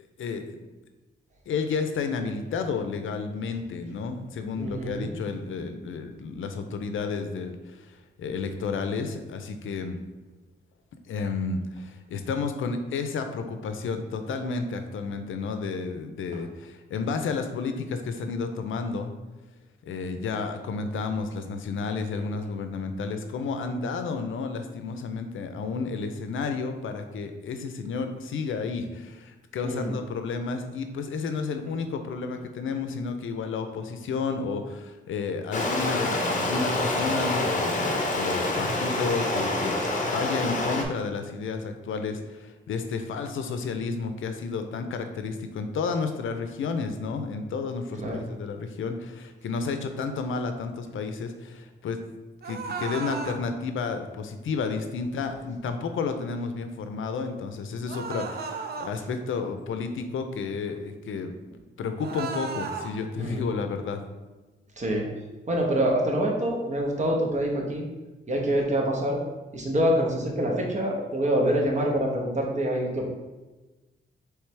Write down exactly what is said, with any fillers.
eh, él ya está inhabilitado legalmente, ¿no? Según lo que ha dicho el- el- el- las autoridades del- eh, electorales. Así que em, estamos con esa preocupación totalmente actualmente, ¿no? De, de- en base a las políticas que se han ido tomando, eh, ya comentábamos las nacionales y algunas gubernamentales, cómo han dado, ¿no? Lastimosamente aún el escenario para que ese señor siga ahí causando Mm, problemas. Y pues ese no es el único problema que tenemos, sino que igual la oposición o eh, alguna, alguna persona o partido que vaya en contra de las ideas actuales de este falso socialismo que ha sido tan característico en todas nuestras regiones, ¿no? En todos nuestros países de claro. la región, que nos ha hecho tanto mal a tantos países, pues que, que dé una alternativa positiva, distinta, tampoco lo tenemos bien formado. Entonces ese es otro aspecto político que, que preocupa un poco, si yo te digo la verdad. Sí. Bueno, pero hasta el momento me ha gustado tu pedido aquí y hay que ver qué va a pasar. Y sin duda, cuando se acerque la fecha, te voy a volver a llamar para preguntarte ahí qué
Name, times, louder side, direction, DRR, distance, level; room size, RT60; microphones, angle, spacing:
voice 1, 0.2-0.7 1.5-10.0 11.1-19.1 19.8-52.0 52.4-61.3 61.8-64.0, left 4 dB, 85° left, 7 dB, 0.5 m, -31 dB
voice 2, 4.6-5.1 16.3-16.4 29.6-30.0 48.0-48.2 63.2-63.4 64.8-65.1 65.5-67.9 68.3-69.2 69.5-73.1, equal, 35° right, -1 dB, 0.9 m, -26 dB
Stream, 35.5-40.8, left 1 dB, 40° left, 0.7 m, -27 dB
sound 1, 52.4-53.4 57.9-58.9 62.0-62.9, right 5 dB, 55° right, 0.4 m, -34 dB
4.6 x 3.2 x 3.3 m, 1.2 s
wide cardioid pair, 115°, 20 cm